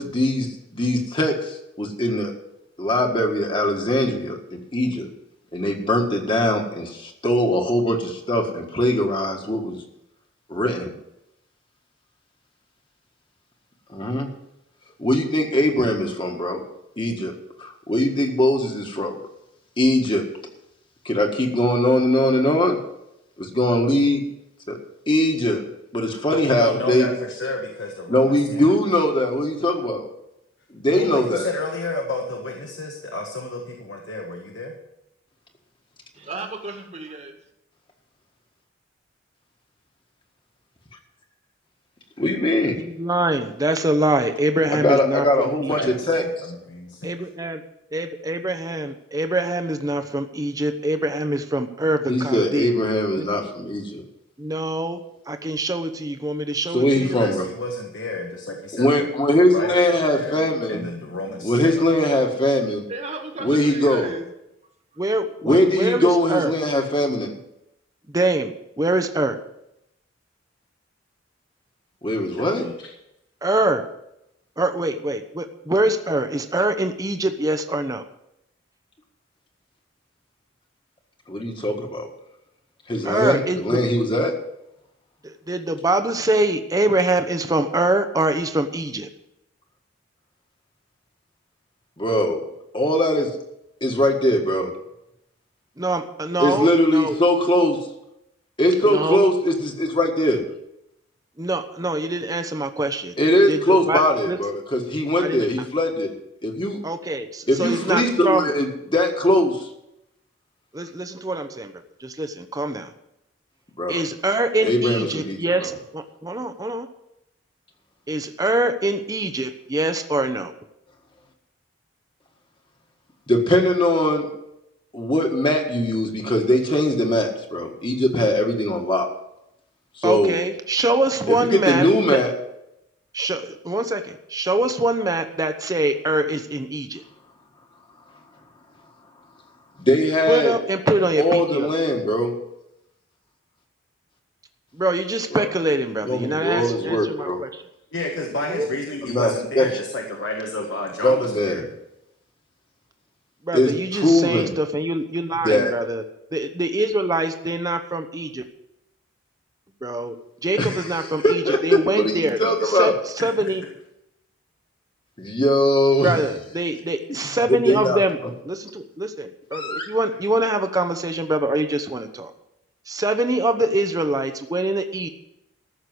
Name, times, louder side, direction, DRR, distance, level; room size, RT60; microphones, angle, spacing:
voice 1, 0.0-2.3 2.8-5.1 5.5-9.8 10.5-10.9 13.9-14.3 15.0-16.6 17.0-19.2 19.8-20.2 21.0-22.8 23.4-24.2 24.7-24.8 25.1-25.6 25.9-27.1 28.1-30.1 30.7-31.4 42.2-42.8 44.7-46.2 52.1-54.0 56.7-57.5 58.7-60.8 61.4-62.9 63.4-64.1 65.4-67.4 72.0-72.6 81.3-82.1 82.9-84.3 92.0-92.4 92.7-93.3 93.8-94.7 96.4-97.8 98.6-100.4 103.2-106.1 106.4-106.8 107.5-109.7 113.8-114.0 114.6-115.7 123.3-124.3 124.9-129.1 130.0-130.4 131.3-132.3 139.8-140.5 141.2-142.3 145.3-145.5 146.0-147.4 149.0-149.7 151.0-151.7 153.5-154.5 155.4-155.7 160.6-162.9 165.2-166.2 167.5-168.0 169.5-169.9, left 1 dB, 25° left, 3 dB, 1.6 m, -21 dB
voice 2, 26.3-28.6 30.9-34.7 45.7-45.9 46.2-47.1 57.2-59.1 59.3-62.2 72.3-72.9 147.9-151.6 162.4-162.5 163.2-163.5, left 2 dB, 80° left, 1 dB, 1.7 m, -30 dB
voice 3, 36.1-37.4 62.9-64.2, right 2 dB, 35° right, 3 dB, 1.8 m, -33 dB
voice 4, 42.8-45.9 47.0-47.6 47.9-52.8 53.2-53.3 54.4-55.0 55.3-57.2 65.0-66.5 68.1-69.4 73.4-73.8 74.6-78.0 83.0-83.8 85.2-89.1 95.8-97.2 98.9-99.2 101.4-103.1 103.5-104.4 105.2-105.5 106.8-108.5 110.7-111.7 112.0-112.9 113.9-116.9 118.1-120.5 130.0-131.8 132.1-132.2 133.1-137.0 140.3-141.7 144.8-147.6 148.5-148.7 153.5-156.0 156.3-158.4 159.8-160.2 160.4-162.4 162.8-162.9 163.2-163.6 166.0-168.2 168.4-172.3 172.9-175.1, right 1 dB, 20° right, 8 dB, 0.9 m, -24 dB
14.5 x 6.7 x 7.9 m, 0.84 s
head